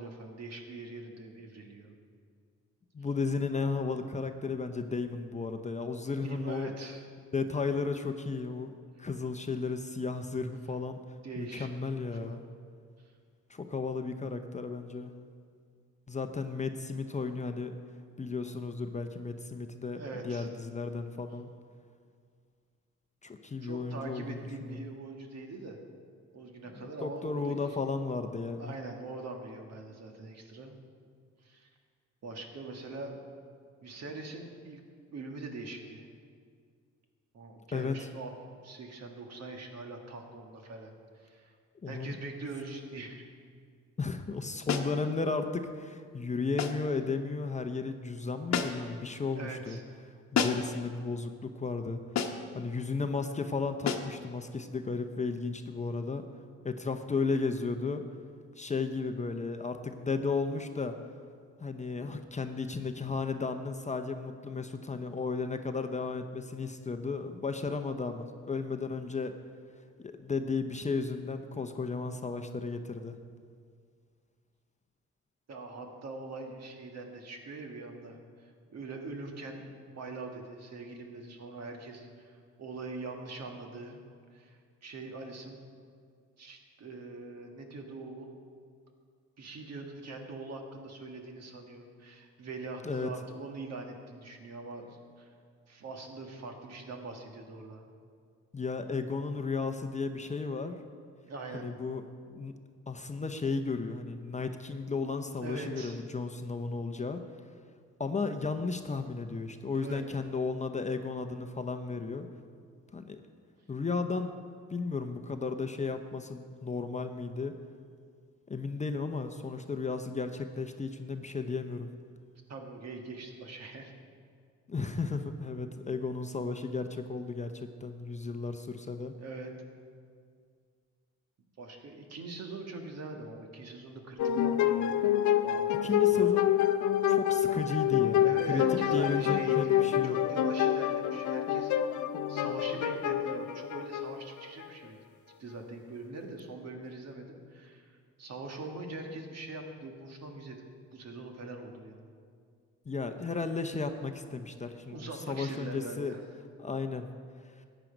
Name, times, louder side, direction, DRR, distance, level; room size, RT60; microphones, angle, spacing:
voice 1, 0.0-2.0 4.0-4.2 6.2-7.1 9.5-9.6 11.2-11.7 12.1-12.3 19.9-20.5 23.6-25.8 26.3-27.8 28.6-30.8 31.4-31.7 32.2-33.2 33.8-34.8 35.1-36.1 37.3-38.3 38.6-41.5 41.9-43.3 47.9-48.0 49.3-49.8 75.5-79.6 79.9-84.0 84.3-85.6 86.4-88.3 89.4-95.3 95.7-97.9 101.3-101.7 105.4-106.0 109.7-110.0 122.5-123.9 129.2-129.5 131.6-135.0 135.4-136.3 138.2-142.0 142.3-145.0 145.4-150.6 150.9-152.1 154.9-156.2, right 3 dB, 60° right, 3 dB, 1.8 m, -43 dB
voice 2, 2.9-6.7 7.3-8.7 9.0-11.0 11.4-12.4 13.5-15.1 16.1-17.7 18.2-21.5 23.2-24.8 27.0-28.8 37.7-38.1 41.8-42.2 44.0-49.8 50.3-52.0 52.5-56.2 56.6-58.0 58.6-60.9 61.6-69.3 70.0-73.2 92.8-93.1 98.5-100.8 101.5-102.0 102.3-102.5 102.9-107.2 108.0-112.3 112.9-113.2 113.7-114.3 114.7-117.5 118.5-121.9 124.7-129.1 135.8-136.5 137.1-138.6 138.9-140.2 152.9-156.1 156.6-157.1 157.6-157.7, left 4 dB, 25° left, 7 dB, 0.7 m, -34 dB
sound 1, 44.7-45.0 46.6-46.9 48.5-49.0 50.3-50.8 52.2-52.5 53.9-54.2, left 6 dB, 60° left, 1.0 m, -31 dB
sound 2, 134.2-144.7, left 11 dB, 75° left, 0.6 m, -27 dB
14.0 x 9.2 x 5.2 m, 2.1 s
cardioid pair, 90°, 30 cm